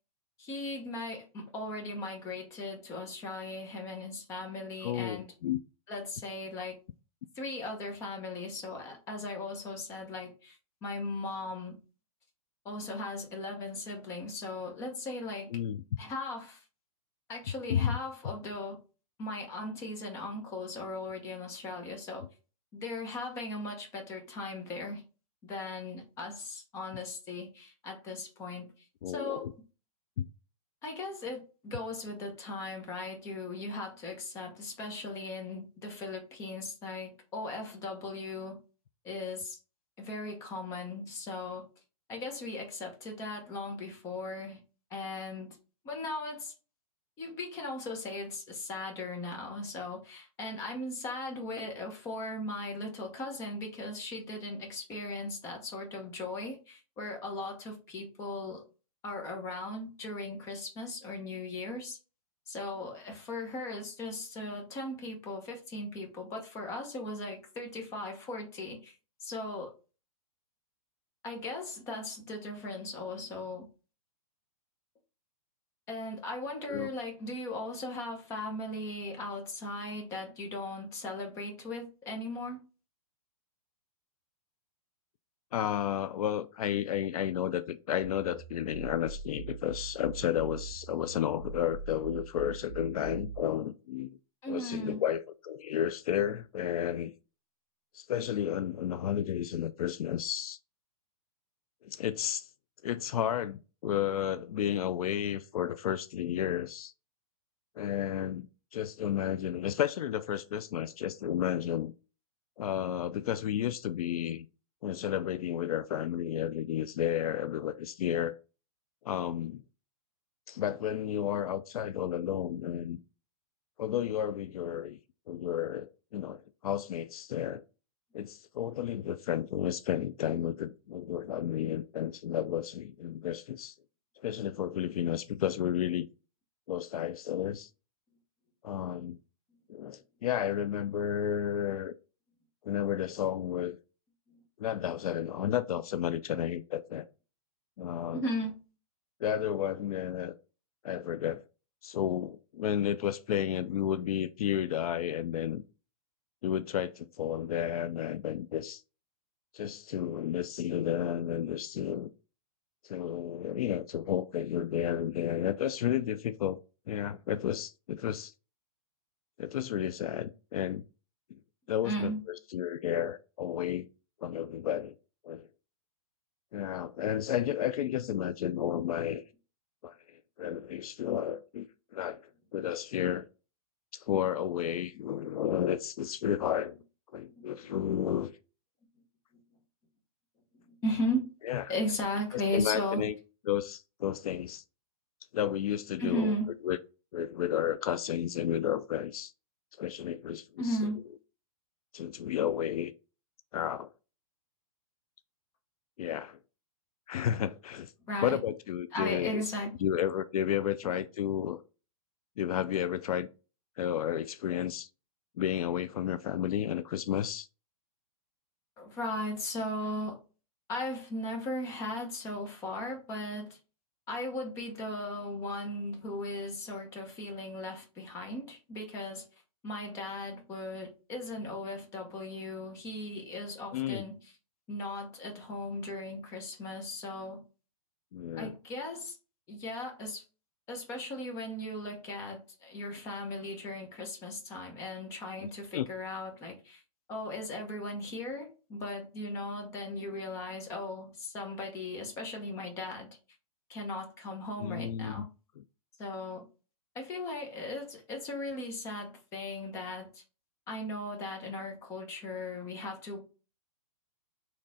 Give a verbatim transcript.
He might already migrated to Australia, him and his family, Oh, and let's say like three other families. So, a- as I also said, like my mom also has eleven siblings. So, let's say like mm, half, actually, half of the my aunties and uncles are already in Australia. So, they're having a much better time there than us, honestly, at this point. oh, So, I guess it goes with the time, right? You you have to accept, especially in the Philippines, like O F W is very common. So I guess we accepted that long before, and but now it's you. We can also say it's sadder now. So, and I'm sad with for my little cousin because she didn't experience that sort of joy where a lot of people are around during Christmas or New Year's. So for her, it's just uh, ten people, fifteen people. But for us, it was like thirty-five, forty. So I guess that's the difference also. And I wonder, no. like, do you also have family outside that you don't celebrate with anymore? Uh, well, I, I, I know that I know that feeling honestly because I've said I was I was an older W for a certain time. Um, I was in Mm-hmm. Dubai for two years there, and especially on, on the holidays and the Christmas, it's it's hard uh, being away for the first three years. And just imagine, especially the first Christmas, just imagine uh, because we used to be, you know, celebrating with our family. Everything is there. Everybody's there. Um, but when you are outside all alone, and although you are with your with your you know housemates there, it's totally different when you spend time with, the, with your family and friends and loved ones in in Christmas, especially for Filipinos because we're really close ties to others. Um, yeah, I remember whenever the song was not Daw sa ano, not Daw sa Maritza na hit that that. Uh, Mm-hmm. the other one, uh, I forgot. So when it was playing it, we would be teary eye and then we would try to fall down and then just, just to listen to them and just to, to, you know, to hope that you're there and there. That was really difficult. Yeah, it was, it was, it was really sad. And that was my Mm. first year there away from everybody. Yeah, and so I, ju- I can just imagine all of my my relatives who are not with us here, who are away. Uh, it's it's really hard. Like, mm, Mm-hmm. yeah, just Exactly. So, imagining those those things that we used to do with mm-hmm. with, with, with our cousins and with our friends, especially Christmas, Mm-hmm. to, to be away. Uh, yeah. What Right. about you? I Do exact. you ever have you ever tried to do have you ever tried uh, or experienced being away from your family on a Christmas? Right. So I've never had so far, but I would be the one who is sort of feeling left behind because my dad would is an O F W. He is Mm. often not at home during Christmas. So I Yeah. guess, yeah, es- especially when you look at your family during Christmas time and trying to figure out, like, oh, is everyone here? But, you know, then you realize, oh, somebody, especially my dad, cannot come home right Mm. now. So I feel like it's it's a really sad thing that I know that in our culture we have to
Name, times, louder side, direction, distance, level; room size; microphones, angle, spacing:
voice 1, 0.4-5.3 5.9-6.8 7.4-11.8 12.6-15.6 16.0-16.6 17.3-18.8 19.2-22.2 22.7-25.0 25.4-28.7 29.1-29.5 30.8-38.6 39.0-39.6 40.0-41.6 42.1-44.6 44.9-45.6 45.8-46.5 47.2-58.6 59.0-62.0 62.5-69.0 69.2-69.7 71.2-73.7 75.9-82.6 94.4-95.0 144.3-144.4 148.1-148.5 171.8-172.2 187.3-187.6 190.7-191.3 191.7-193.0 196.0-196.5 200.6-201.0 208.1-208.4 208.9-209.7 218.8-220.2 220.7-223.6 224.1-229.2 229.6-234.3 234.7-237.4 238.4-239.2 239.5-240.2 240.7-246.8 247.1-253.1 253.7-255.3 256.0-256.5 256.9-260.2 260.7-263.2, left 2 dB, 15° left, 0.9 m, -37 dB
voice 2, 4.8-5.6 15.5-15.8 17.7-18.0 29.0-29.5 30.2-30.3 76.7-76.9 85.5-94.2 94.5-97.1 97.9-100.6 101.8-102.5 102.8-106.9 107.8-108.5 108.7-111.9 112.6-114.5 114.8-118.3 119.0-119.6 120.5-123.0 123.8-125.0 125.3-127.6 128.1-133.7 134.2-136.1 136.7-137.7 138.6-139.2 139.7-141.9 142.6-143.8 144.6-147.0 147.8-148.2 149.2-150.4 150.8-151.4 151.8-155.6 156.4-158.8 159.5-162.1 162.8-166.6 166.9-168.3 169.4-170.8 171.3-171.4 171.7-173.9 174.2-175.0 175.2-175.5 176.5-179.2 179.8-180.0 180.4-181.7 181.9-182.2 182.5-183.3 183.9-186.8 187.1-188.3 191.5-191.6 192.5-193.2 193.5-194.6 195.3-196.3 196.6-196.8 197.1-199.3 199.8-200.8 201.9-202.9 203.5-203.9 206.0-206.4 207.1-207.9 208.2-209.4 209.8-211.6 212.4-213.3 213.8-214.9 215.4-217.5 233.7-234.1 238.1-238.5 245.4-245.9 254.6-255.3 255.6-255.7, left 10 dB, 75° left, 0.4 m, -32 dB
sound 1, 88.0-93.5, right 5 dB, 45° right, 1.5 m, -42 dB
4.1 x 3.2 x 3.6 m
hypercardioid pair, 165°, 19 cm